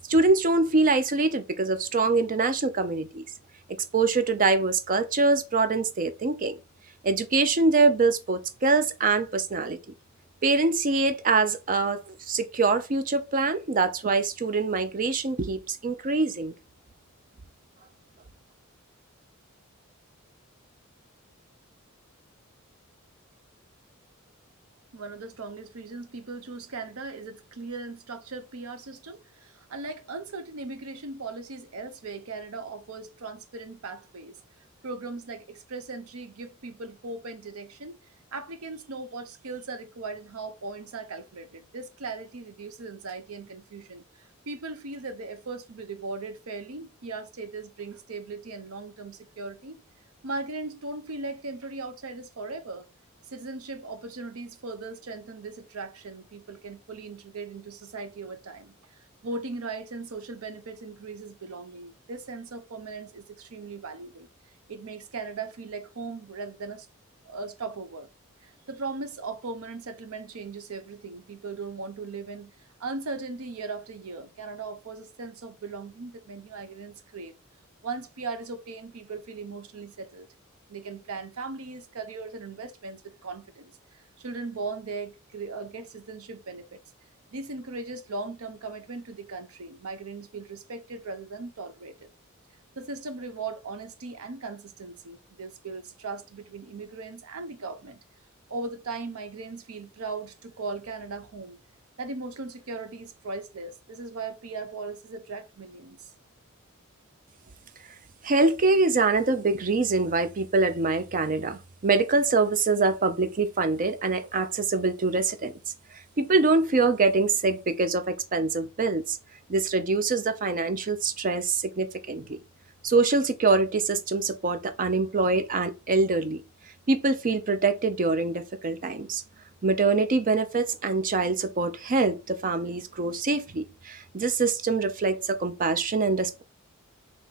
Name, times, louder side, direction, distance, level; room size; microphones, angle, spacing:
voice 1, 0.1-3.2 3.9-6.6 7.0-9.8 10.4-16.5 108.2-115.5 116.2-119.2 119.5-122.4 122.8-126.4 126.9-129.2 129.6-136.4, right 3 dB, 40° right, 0.5 m, -24 dB
voice 2, 24.9-34.4 34.8-38.0 38.3-49.8 50.2-52.9 53.3-64.3 64.7-66.9 67.2-68.1 68.4-72.5 72.8-77.3 77.8-80.3 80.7-86.8 87.3-92.1 92.8-98.0 98.5-101.6 102.0-106.1, right 3 dB, 85° right, 0.7 m, -38 dB
3.7 x 3.0 x 4.0 m
head